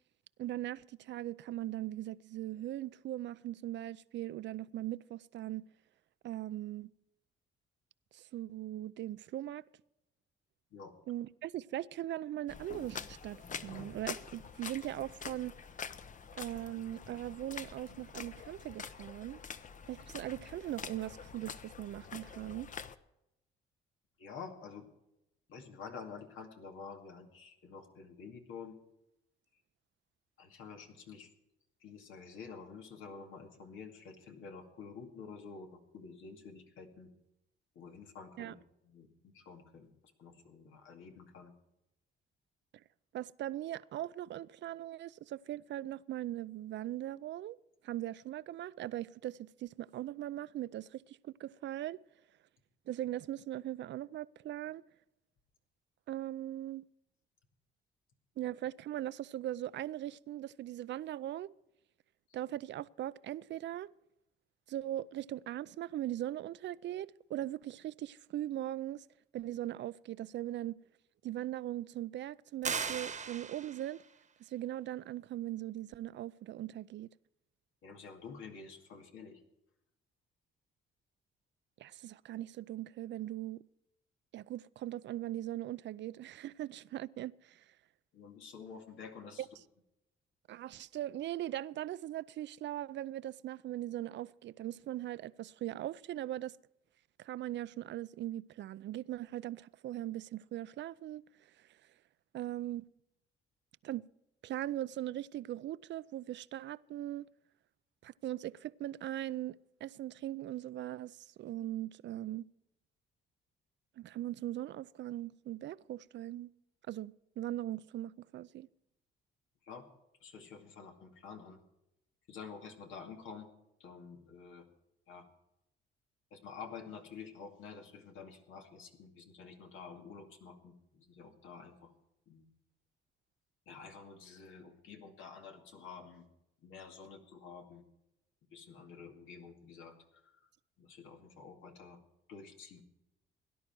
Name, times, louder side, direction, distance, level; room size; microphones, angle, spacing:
voice 1, 0.4-5.6 6.2-6.9 8.1-9.6 11.1-15.6 16.4-19.4 19.9-22.7 38.4-38.5 43.1-47.6 47.8-52.0 52.9-54.8 56.1-56.9 58.4-61.5 62.3-63.9 64.7-69.0 69.3-70.8 71.2-74.0 74.4-77.1 81.8-83.6 84.3-87.6 90.5-96.6 97.2-101.2 102.3-102.8 103.8-104.1 104.4-107.3 108.0-112.5 114.0-116.5 116.9-118.7, right 13 dB, 65° right, 0.5 m, -40 dB
sound 1, 12.5-22.9, left 6 dB, 40° left, 0.8 m, -46 dB
voice 2, 24.2-24.9 25.5-28.7 30.4-31.3 31.8-35.7 35.9-37.1 37.7-38.5 38.8-39.9 40.2-41.5 77.8-79.4 88.1-89.5 119.6-119.9 120.2-121.6 122.3-123.5 123.8-124.7 125.1-125.3 126.3-131.9 132.3-132.5 133.7-136.3 136.6-137.8 138.5-140.4 140.8-142.0 142.3-142.8, left 5 dB, 85° left, 2.3 m, -49 dB
sound 2, 72.6-74.0, right 6 dB, 40° right, 1.1 m, -37 dB
18.0 x 11.0 x 4.6 m
cardioid pair, 90°, 20 cm